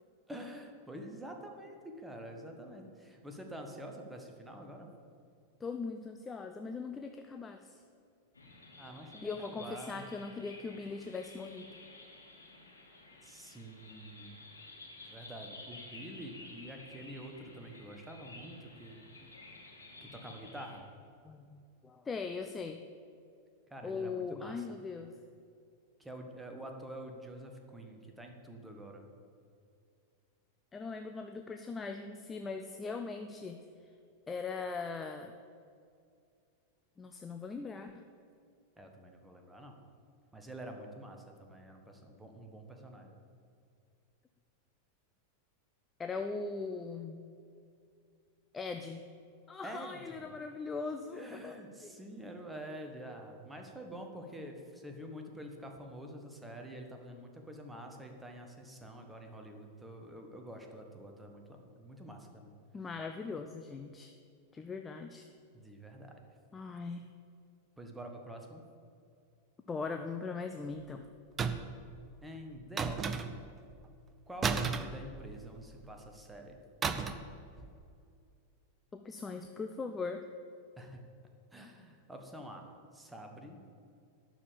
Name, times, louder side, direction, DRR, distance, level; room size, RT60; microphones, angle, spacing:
voice 1, 0.3-4.9 8.8-10.0 13.2-14.4 15.0-19.0 20.0-20.9 23.7-24.7 26.0-29.1 38.8-39.8 40.3-43.1 49.6-50.4 51.1-61.4 61.8-62.5 65.5-66.2 67.8-68.6 72.2-73.4 74.3-76.6 80.8-81.0 81.5-83.6, right 1 dB, 5° right, 3 dB, 1.4 m, -47 dB
voice 2, 5.6-7.8 9.2-11.8 21.2-22.8 23.8-25.1 30.7-33.6 34.3-35.3 37.0-37.9 46.0-47.3 48.5-49.0 49.5-51.6 62.7-64.1 64.5-65.3 66.5-67.0 69.7-71.1 78.9-80.2, left 4 dB, 15° left, 6 dB, 0.5 m, -40 dB
sound 1, 8.3-20.8, left 2 dB, 80° left, 1.9 m, -53 dB
sound 2, 71.4-71.8 72.8-73.5 74.4-75.6 76.8-77.3 77.6-77.8, right 5 dB, 20° right, 0.6 m, -33 dB
12.0 x 5.0 x 8.7 m, 2.4 s
figure-of-eight pair, 90°, 0 cm